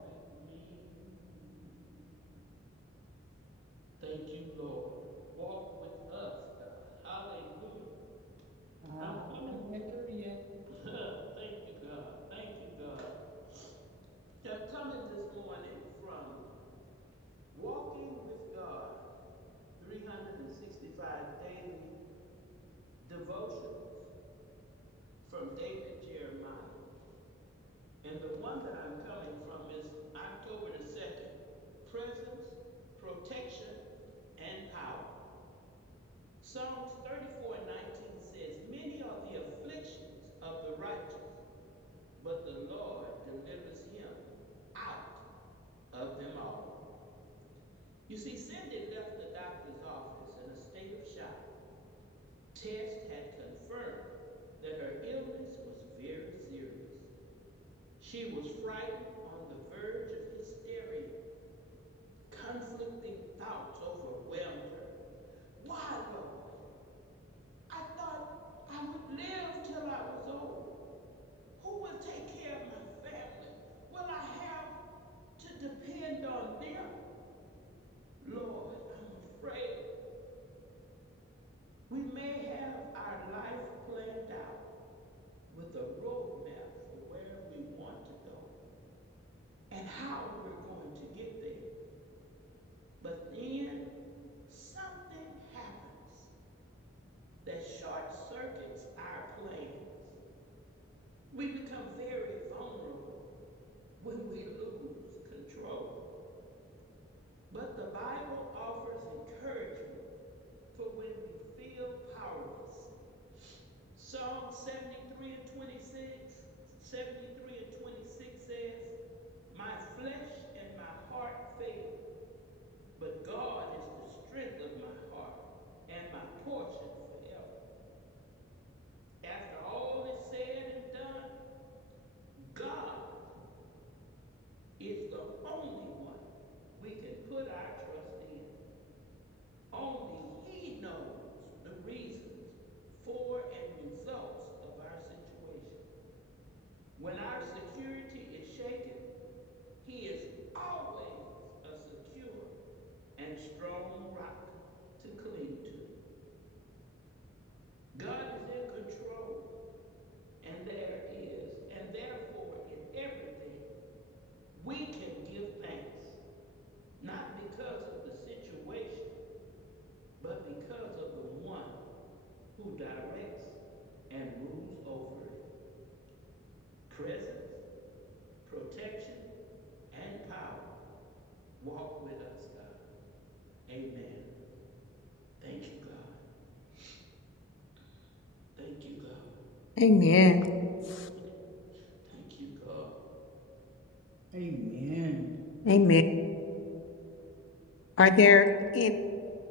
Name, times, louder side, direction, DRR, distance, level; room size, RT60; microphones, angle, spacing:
voice 1, 0.0-2.6 4.0-5.1 5.3-8.0 9.0-9.7 10.7-13.1 13.4-13.8 14.4-16.4 17.5-19.1 19.8-21.9 23.0-23.9 25.2-26.8 28.0-31.3 31.9-32.5 33.0-33.8 34.4-35.2 36.4-40.1 40.4-41.2 42.2-44.2 44.7-45.0 45.9-46.6 48.1-51.4 52.5-54.1 54.6-56.9 58.0-61.2 62.3-64.9 65.3-66.5 67.7-68.2 68.7-70.7 71.6-73.5 73.9-74.7 75.4-76.9 78.2-79.8 81.9-84.5 85.5-88.5 89.7-91.7 93.0-93.8 94.5-96.3 97.4-99.8 101.3-103.2 104.0-105.9 107.5-110.0 110.7-112.9 113.3-113.6 113.9-116.4 116.8-118.8 119.5-121.9 123.0-125.4 125.9-127.6 129.2-131.3 132.3-133.2 134.8-136.3 136.7-138.5 139.7-142.4 143.0-145.7 147.0-149.0 149.8-150.2 150.5-151.3 151.6-152.5 153.2-154.4 155.0-155.9 157.9-159.5 160.4-163.7 164.6-166.1 167.0-169.1 170.2-171.7 172.5-173.6 174.1-175.4 176.9-177.4 178.5-179.3 179.9-180.8 181.6-182.8 183.7-184.3 185.4-186.2 186.7-187.0 187.8-188.1 188.6-189.3 191.1-192.9, right 1 dB, 80° right, -3 dB, 2.2 m, -44 dB
voice 2, 8.8-10.4 194.3-195.3, right 1 dB, 45° right, 1 dB, 0.7 m, -38 dB
voice 3, 189.8-190.5 190.9-191.1 195.6-196.0 198.0-198.5 198.7-198.9, left 4 dB, 70° left, 12 dB, 0.5 m, -20 dB
13.0 x 10.5 x 2.7 m, 2.9 s
head